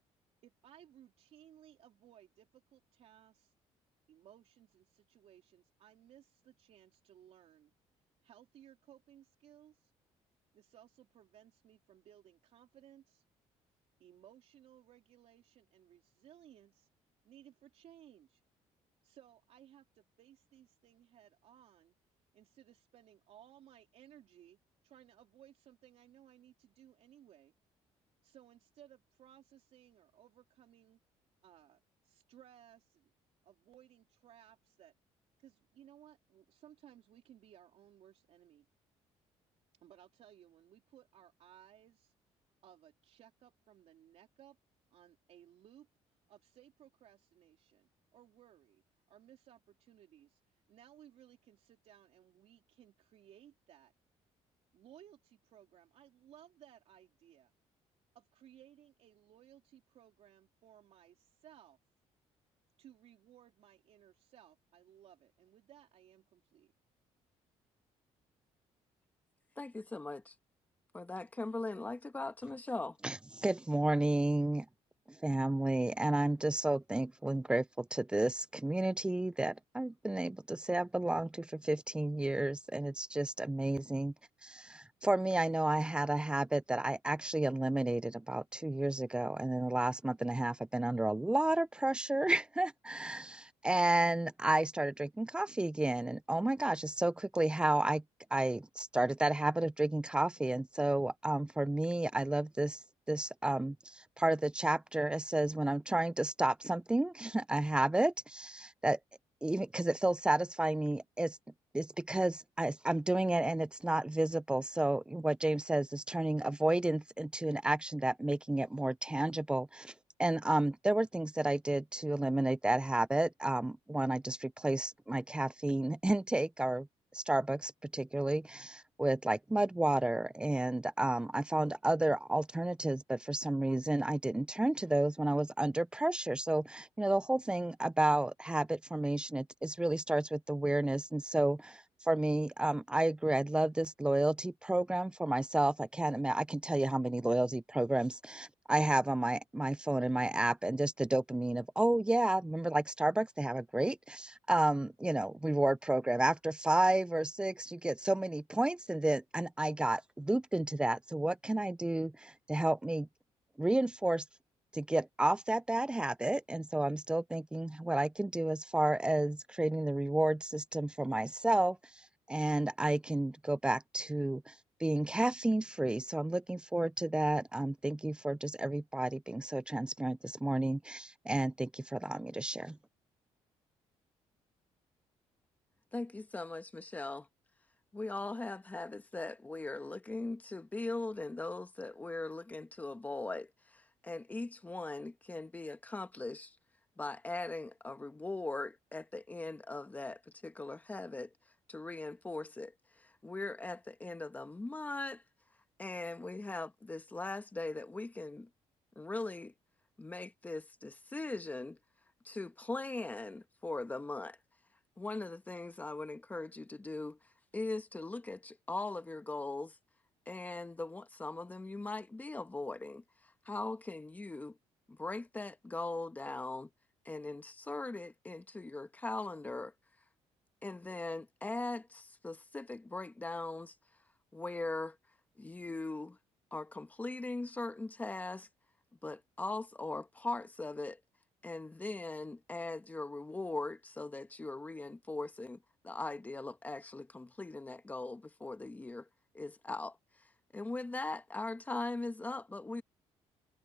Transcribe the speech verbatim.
If I routinely avoid difficult tasks, emotions, and situations, I miss the chance to learn healthier coping skills. This also prevents me from building confidence, emotional regulation, and resilience needed for change. So I have to face these things head on instead of spending all my energy trying to avoid something I know I need to do anyway. So instead of processing or overcoming uh, stress and avoiding traps that, because you know what, sometimes we can be our own worst enemy. But I'll tell you, when we put our eyes of a checkup from the neck up on a loop of, say, procrastination or worry or missed opportunities, now we really can sit down and we can create that loyalty program. I love that idea of creating a loyalty program for myself to reward my inner self. I love it. And with that, I am complete. Thank you so much for that, Kimberly. And I'd like to go out to Michelle. Good morning, family. And I'm just so thankful and grateful to this community that I've been able to say I've belonged to for fifteen years. And it's just amazing. For me, I know I had a habit that I actually eliminated about two years ago. And in the last month and a half, I've been under a lot of pressure. And I started drinking coffee again. And oh my gosh, it's so quickly how I I started that habit of drinking coffee. And so um, for me, I love this this um, part of the chapter. It says, when I'm trying to stop something, a habit, that even because it feels satisfying me, it's it's because I, I'm doing it and it's not visible. So what James says is turning avoidance into an action, that making it more tangible. And um, there were things that I did to eliminate that habit. Um, one, I just replaced my caffeine intake, or Starbucks particularly, with like mud water. And um, I found other alternatives, but for some reason I didn't turn to those when I was under pressure. So, you know, the whole thing about habit formation, it, it really starts with awareness. And so for me, um, I agree. I love this loyalty program for myself. I can't imagine, I can tell you how many loyalty programs I have on my, my phone and my app, and just the dopamine of, oh yeah, remember like Starbucks, they have a great, um, you know, reward program. After five or six, you get so many points, and then, and I got looped into that. So what can I do to help me reinforce to get off that bad habit? And so I'm still thinking what I can do as far as creating the reward system for myself, and I can go back to being caffeine free. So I'm looking forward to that. Um, thank you for just everybody being so transparent this morning. And thank you for allowing me to share. Thank you so much, Michelle. We all have habits that we are looking to build and those that we're looking to avoid. And each one can be accomplished by adding a reward at the end of that particular habit to reinforce it. We're at the end of the month, and we have this last day that we can really make this decision to plan for the month. One of the things I would encourage you to do is to look at all of your goals, and the one, some of them you might be avoiding. How can you break that goal down and insert it into your calendar, and then add specific breakdowns where you are completing certain tasks, but also or parts of it, and then add your reward so that you are reinforcing the ideal of actually completing that goal before the year is out. And with that, our time is up, but we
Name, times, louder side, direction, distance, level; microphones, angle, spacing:
voice 1, 0.4-3.5 4.1-7.7 8.2-9.9 10.5-13.2 14.0-16.9 17.2-18.4 19.0-21.9 22.3-24.6 24.8-27.5 28.2-31.0 31.4-33.1 33.4-34.9 35.4-38.7 39.8-42.1 42.6-44.6 44.9-45.9 46.3-48.8 49.1-50.4 50.7-53.9 54.7-57.5 58.1-61.8 62.8-66.7, right 11 dB, 65° right, 3.6 m, -60 dB
voice 2, 69.6-70.3 70.9-73.0 185.9-187.3 187.9-196.6 197.0-201.3 201.7-202.7 203.0-205.2 205.8-208.5 208.9-209.5 210.0-211.8 212.2-214.4 215.0-217.2 217.5-219.8 220.3-224.6 224.9-226.7 227.0-229.7 230.6-233.7 234.3-235.0 235.4-236.2 236.5-238.5 239.0-241.0 241.4-245.6 245.8-249.1 249.3-250.0 250.5-252.8, left 2 dB, 15° left, 1.5 m, -40 dB
voice 3, 73.0-74.7 75.2-84.1 84.4-98.0 98.3-102.8 103.1-109.0 109.4-111.4 111.7-119.9 120.2-126.9 127.1-163.1 163.6-164.2 164.7-171.8 172.3-174.5 174.8-182.8, right 1 dB, 10° right, 0.5 m, -31 dB
cardioid pair, 135°, 12 cm